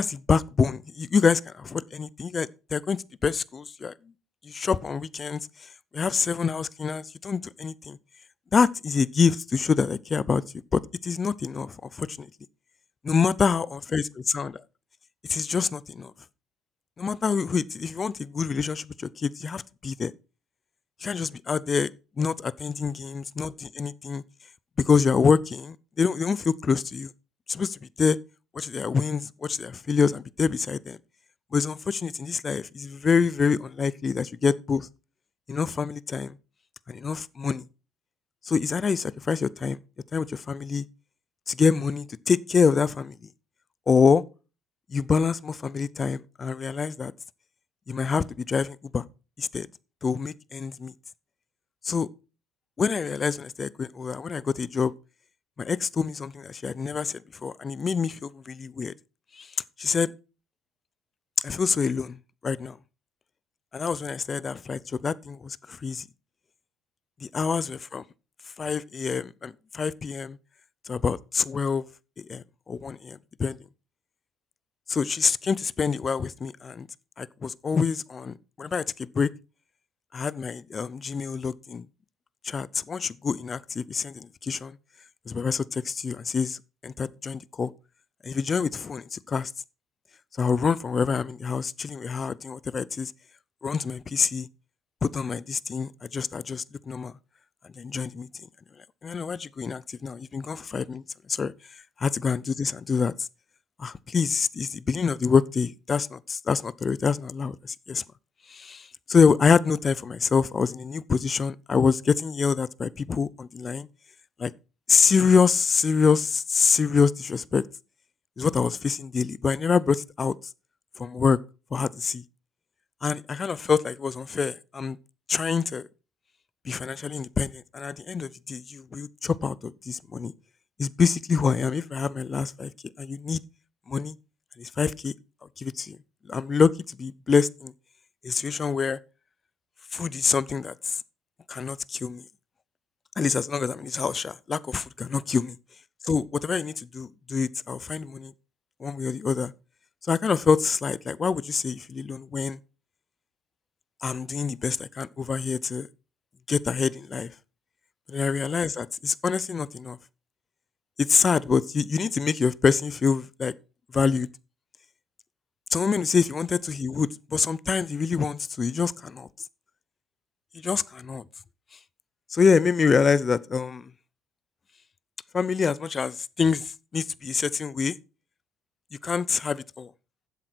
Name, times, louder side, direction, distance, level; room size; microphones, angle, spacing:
voice 1, 0.0-3.9 4.4-5.4 5.9-8.0 8.5-10.4 10.7-12.3 13.0-14.5 15.3-16.1 17.0-20.1 21.0-21.9 22.2-24.2 24.9-27.1 27.5-28.2 28.5-31.0 31.5-34.9 35.5-36.4 36.9-37.6 38.4-39.8 40.1-40.8 41.5-43.2 43.9-44.2 44.9-47.1 47.9-49.0 49.4-49.7 50.0-50.9 51.8-52.1 52.8-54.9 55.6-57.1 57.4-58.9 59.4-59.5 59.8-60.1 61.4-62.2 62.4-62.8 63.7-66.0 67.3-68.0 68.6-70.4 70.9-71.9 72.2-73.6 74.9-76.9 77.2-79.3 80.1-81.8 82.4-84.8 85.3-86.6 86.8-87.7 88.2-89.5 90.4-93.1 93.6-94.5 95.0-97.1 97.8-98.3 99.0-101.0 101.3-101.5 102.0-103.1 103.8-108.0 108.5-113.9 114.4-114.5 114.9-117.7 118.4-120.3 121.0-121.4 121.7-122.2 123.0-125.0 125.3-125.9 126.7-130.3 130.8-132.7 133.0-133.4 133.9-134.2 134.6-135.1 135.6-136.0 136.3-137.7 138.2-139.0 139.9-141.0 141.5-142.2 143.2-145.6 146.0-148.3 148.8-149.5 150.1-152.6 154.0-155.9 156.5-157.3 158.1-160.0 161.0-163.5 163.9-164.3 165.7-169.3 170.6-171.2 172.3-173.9 175.3-178.0 179.0-179.9, left 5 dB, 35° left, 0.6 m, -26 dB
11.0 x 7.6 x 4.4 m
hypercardioid pair, 60°, 0 cm